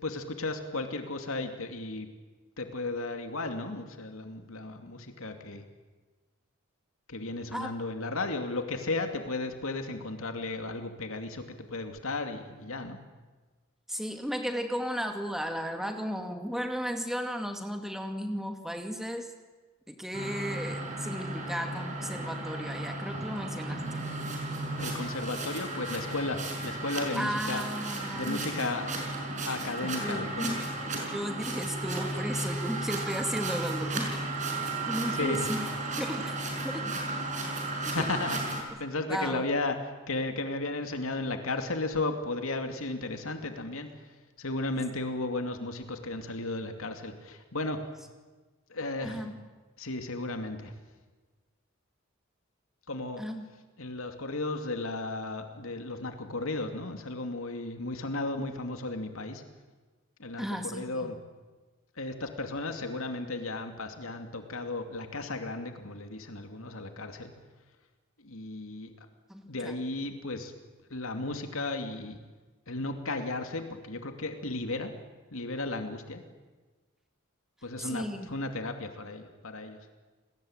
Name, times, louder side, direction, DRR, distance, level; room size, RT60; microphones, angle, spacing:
voice 1, 0.0-2.1 2.6-5.6 7.1-11.4 11.7-13.0 24.8-27.6 28.1-28.9 29.5-30.5 35.2-35.5 37.9-39.8 40.1-47.8 48.7-49.2 49.8-50.7 52.9-53.2 53.8-59.4 60.2-61.1 62.0-67.3 68.2-68.9 69.5-70.5 70.9-72.2 72.7-74.9 75.3-76.2 77.6-79.8, left 2 dB, 75° left, 6 dB, 2.6 m, -34 dB
voice 2, 13.9-19.3 19.9-24.1 27.2-28.5 29.8-30.7 31.1-34.2 34.8-35.6 35.9-36.4 36.6-36.9 37.9-38.1 39.1-39.4 44.7-44.8 49.0-49.4 53.2-53.5 60.4-61.1 69.3-69.7 77.8-78.3, equal, ahead, 5 dB, 2.3 m, -35 dB
sound 1, 20.1-38.6, right 2 dB, 35° right, 5.3 m, -34 dB
28.5 x 20.5 x 9.0 m, 1.3 s
head